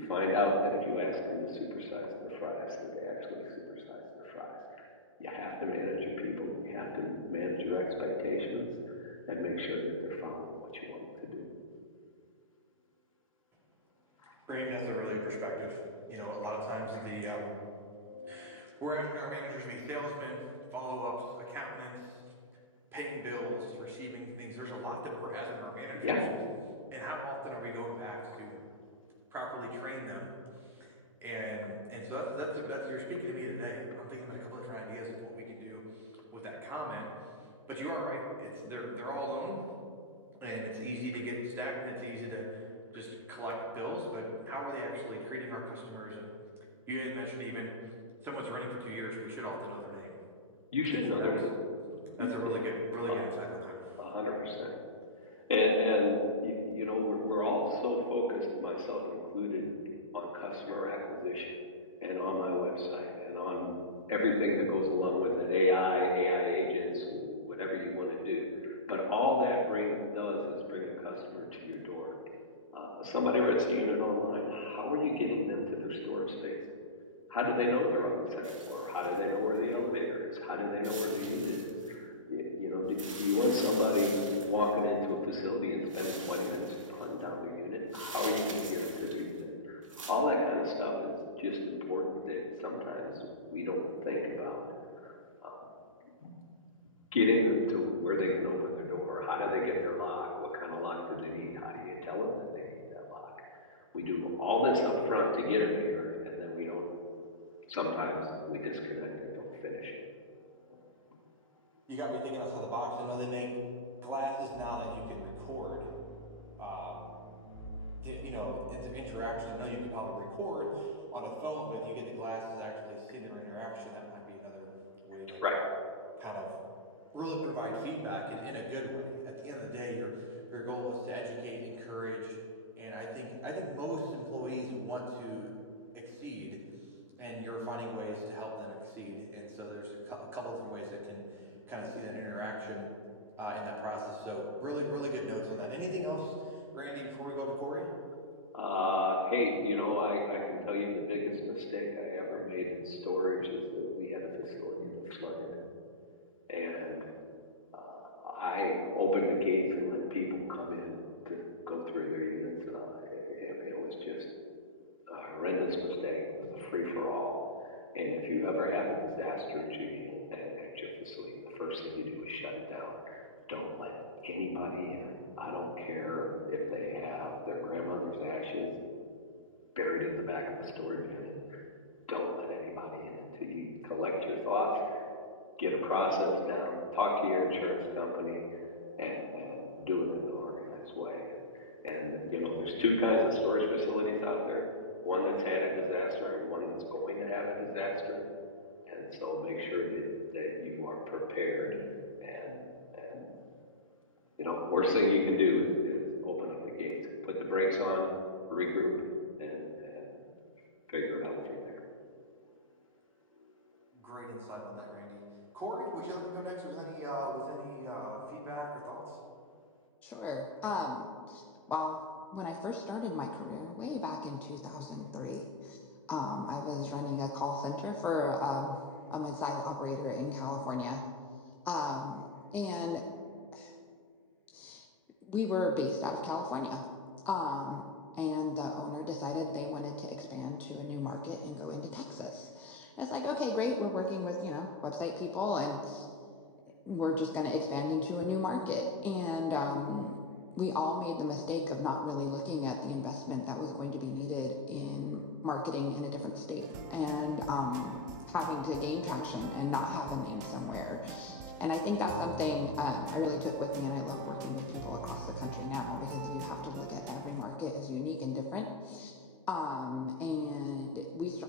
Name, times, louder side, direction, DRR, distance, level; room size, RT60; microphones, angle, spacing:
voice 1, 0.0-4.8 5.2-8.7 9.0-11.5 14.3-14.4 18.0-18.5 25.3-25.5 25.9-26.2 50.7-51.4 52.2-52.6 53.0-53.2 54.0-54.7 55.5-59.7 60.1-61.5 62.0-63.7 64.1-72.1 72.7-76.6 77.3-89.8 90.1-93.8 94.0-94.7 95.0-95.1 95.4-95.6 96.2-96.3 97.1-103.3 103.9-106.9 107.7-110.0 110.7-110.8 125.4-125.6 146.9-147.0 148.5-155.5 156.5-157.1 157.7-161.0 161.2-164.3 165.1-167.4 167.6-173.2 173.5-173.9 174.2-178.8 179.8-181.7 182.1-185.1 185.6-194.7 195.0-198.2 198.8-200.0 200.3-201.8 202.2-202.6 202.9-203.3 204.4-207.0 207.2-208.1 208.5-208.9 209.4-210.1 210.9-211.8, left 2 dB, 75° left, -3 dB, 2.9 m, -33 dB
voice 2, 14.5-15.8 16.1-17.6 18.3-22.2 22.9-26.2 26.9-28.6 29.3-30.3 30.6-37.3 37.7-39.6 40.4-46.3 46.9-47.7 48.2-50.2 50.9-51.4 52.2-54.0 111.9-113.5 114.0-115.9 116.6-117.1 118.0-124.7 125.0-125.4 126.2-126.5 127.1-132.4 132.8-135.5 135.9-136.9 137.2-142.9 143.4-147.9 213.9-215.2 215.5-219.2, equal, 15° right, -3 dB, 2.2 m, -39 dB
sound 1, 78.4-79.7 80.8-82.0 82.9-84.8 85.9-87.1 87.9-89.4 89.8-90.1, right 4 dB, 70° right, 1.7 m, -46 dB
sound 2, 114.5-119.8, equal, 55° left, 2.0 m, -46 dB
voice 3, 220.0-221.4 221.7-222.0 222.3-228.8 229.1-231.0 231.6-233.0 233.5-233.7 234.5-234.9 235.2-236.9 237.3-237.8 238.1-246.1 246.9-250.2 250.5-258.0 258.3-271.4, left 4 dB, 10° left, 2 dB, 0.4 m, -35 dB
sound 3, 256.6-267.4, right 5 dB, 35° right, 0.9 m, -44 dB
13.0 x 8.3 x 4.3 m, 2.2 s
hypercardioid pair, 135°, 17 cm